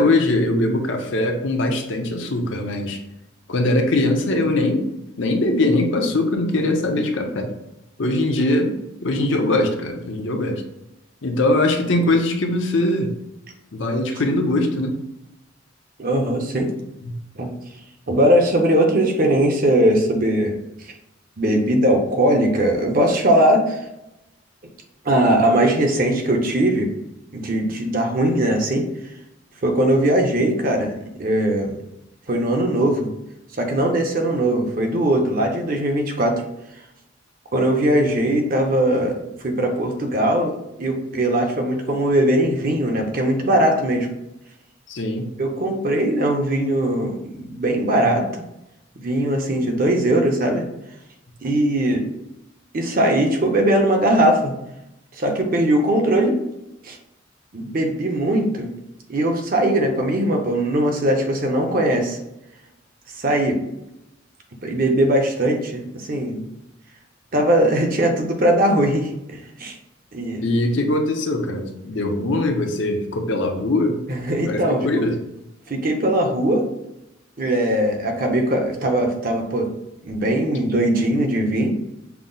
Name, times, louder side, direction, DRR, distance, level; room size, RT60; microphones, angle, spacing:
voice 1, 0.0-3.0 3.5-4.9 5.2-7.5 8.0-10.6 11.2-13.1 13.7-15.0 17.1-17.2 44.9-45.3 70.4-74.0 74.4-75.2, left 2 dB, 70° left, 3 dB, 0.7 m, -21 dB
voice 2, 16.0-16.7 17.4-17.5 18.1-20.6 21.4-23.8 25.0-26.9 27.3-28.8 29.6-31.8 32.3-33.1 33.6-36.4 37.5-39.2 39.4-44.1 45.4-48.4 49.0-50.6 51.4-52.0 52.7-54.5 55.2-56.4 56.8-57.0 57.5-58.7 59.1-62.2 63.2-63.6 64.6-66.5 67.3-69.7 70.1-70.4 74.1-75.0 75.7-76.6 77.4-79.7 80.0-81.7, right 1 dB, 45° right, 3 dB, 0.7 m, -20 dB
5.7 x 2.0 x 3.8 m, 0.87 s
head